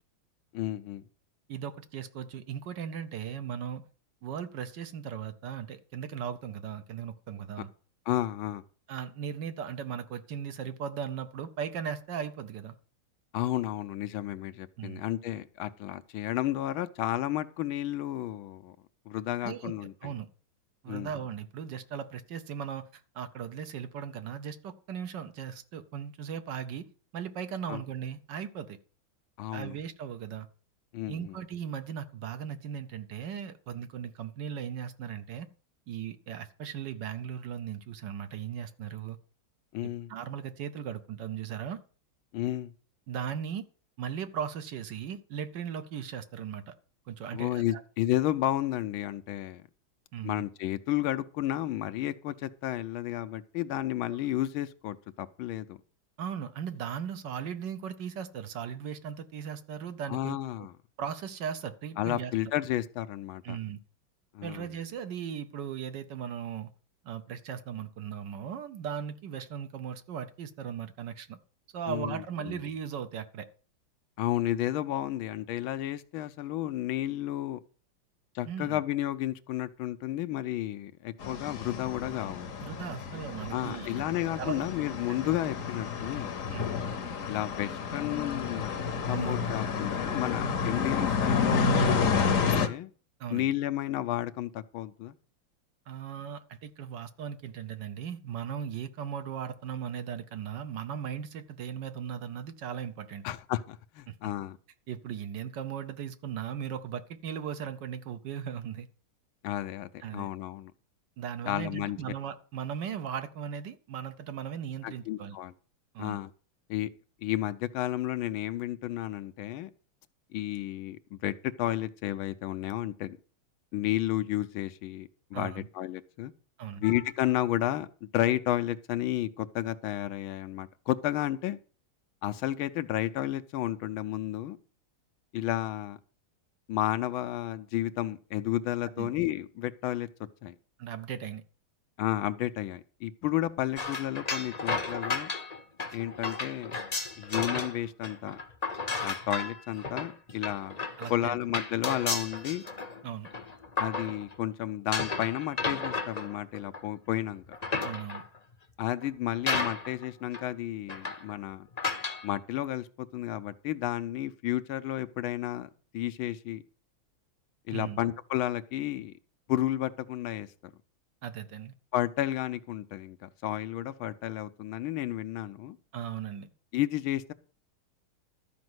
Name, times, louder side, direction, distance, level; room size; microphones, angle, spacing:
voice 1, 0.5-1.0 8.1-8.6 13.3-18.8 19.1-19.9 20.9-21.1 27.7-27.8 29.4-29.7 30.9-31.4 39.7-40.1 42.3-42.7 47.3-49.6 50.2-55.8 60.1-60.7 62.0-63.6 64.3-64.7 71.9-72.6 74.2-77.6 78.3-82.5 83.5-86.3 87.3-88.8 89.0-92.0 92.4-92.9 93.3-95.1 103.2-104.6 109.4-110.7 111.5-112.0 114.8-115.5 116.0-116.3 116.7-116.9 117.2-119.7 120.3-123.2 123.7-126.3 126.8-131.6 132.2-134.6 135.3-136.0 136.7-140.1 140.4-140.5 142.0-145.3 145.9-146.8 147.2-148.4 149.0-150.8 151.1-152.6 153.8-157.4 158.8-161.7 162.2-166.6 167.7-169.1 169.5-170.7 171.9-175.8 176.7-177.3, left 13 dB, 80° left, 1.5 m, -32 dB
voice 2, 1.5-3.8 4.2-7.7 8.9-12.7 14.8-15.0 19.4-19.7 20.0-20.3 20.8-26.9 27.1-28.8 29.5-30.5 31.1-35.5 35.9-39.2 39.8-41.8 43.1-43.7 44.0-46.7 47.1-47.8 50.1-50.4 54.1-54.2 56.2-60.7 61.0-62.3 63.4-63.8 64.4-66.7 67.0-71.4 71.7-73.5 78.5-78.8 82.6-84.1 84.4-84.7 86.5-86.7 89.1-89.5 93.2-93.5 95.9-103.2 104.1-104.2 104.9-108.9 110.0-110.3 111.2-115.4 115.9-116.2 125.3-125.7 126.6-126.8 139.0-139.1 140.8-141.4 151.0-151.4 153.0-153.3 157.8-158.2 167.7-168.0 171.2-171.7 175.9-176.5, right 8 dB, 65° right, 1.3 m, -37 dB
sound 1, 81.2-92.7, left 5 dB, 50° left, 1.1 m, -30 dB
sound 2, 143.8-147.8 148.0-154.4 154.9-156.9 157.4-158.4 159.0-159.1 159.5-160.1 160.3-160.4 160.9-161.3 161.8-162.2, left 4 dB, 35° left, 0.7 m, -33 dB
13.0 x 5.2 x 7.8 m
omnidirectional pair, 2.2 m